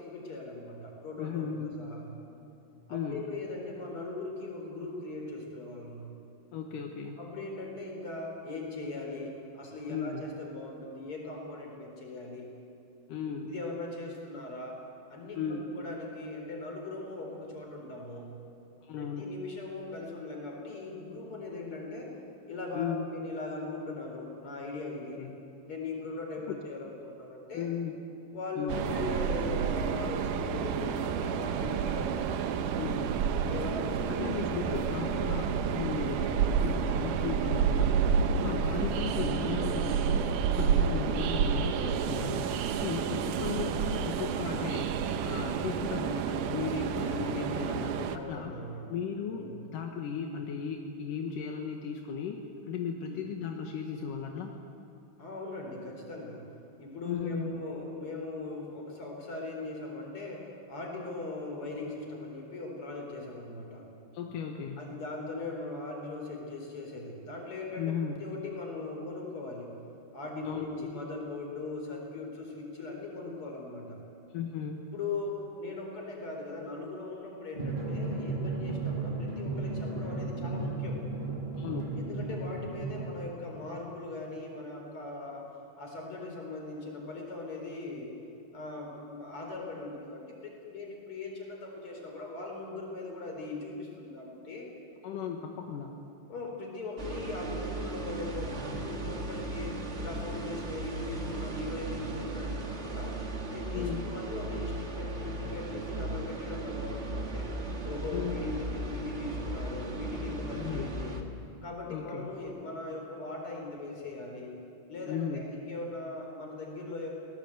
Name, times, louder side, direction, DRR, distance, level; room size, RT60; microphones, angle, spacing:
voice 1, 0.0-2.1 2.9-6.1 7.2-12.5 13.5-14.8 15.1-18.3 19.0-22.1 22.5-25.2 25.6-27.7 28.3-32.3 33.5-35.3 38.4-38.9 43.0-43.5 48.1-49.0 49.3-49.6 53.0-53.2 55.2-56.4 56.8-63.8 64.8-67.9 68.2-69.7 70.1-74.0 74.8-81.0 82.0-85.5 85.8-88.1 88.5-94.7 96.3-103.2 103.5-107.6 107.8-111.1 111.6-114.5 114.9-117.1, left 3 dB, 40° left, 1 dB, 5.0 m, -40 dB
voice 2, 1.2-1.9 2.9-3.2 6.5-7.2 9.9-10.2 13.1-13.5 15.4-15.6 18.8-19.3 22.7-23.1 25.2-25.3 26.5-26.6 27.5-28.0 28.6-28.8 32.7-33.3 34.2-37.9 38.4-40.2 40.5-42.5 42.8-44.9 45.2-48.5 48.9-49.4 49.7-52.4 52.7-54.5 57.1-57.5 64.1-64.8 67.8-68.2 70.5-70.7 74.3-74.8 81.6-81.8 95.0-95.9 103.7-104.0 108.1-108.4 110.5-110.9 111.9-112.3 115.1-115.5, left 7 dB, 80° left, 2 dB, 2.8 m, -36 dB
Train, 28.7-48.2, right 7 dB, 75° right, 2.4 m, -29 dB
Drum, 77.5-83.1, right 3 dB, 20° right, 1.9 m, -34 dB
sound 1, 97.0-111.2, right 2 dB, 35° right, 1.2 m, -36 dB
24.0 x 18.0 x 8.1 m, 2.7 s
omnidirectional pair, 3.8 m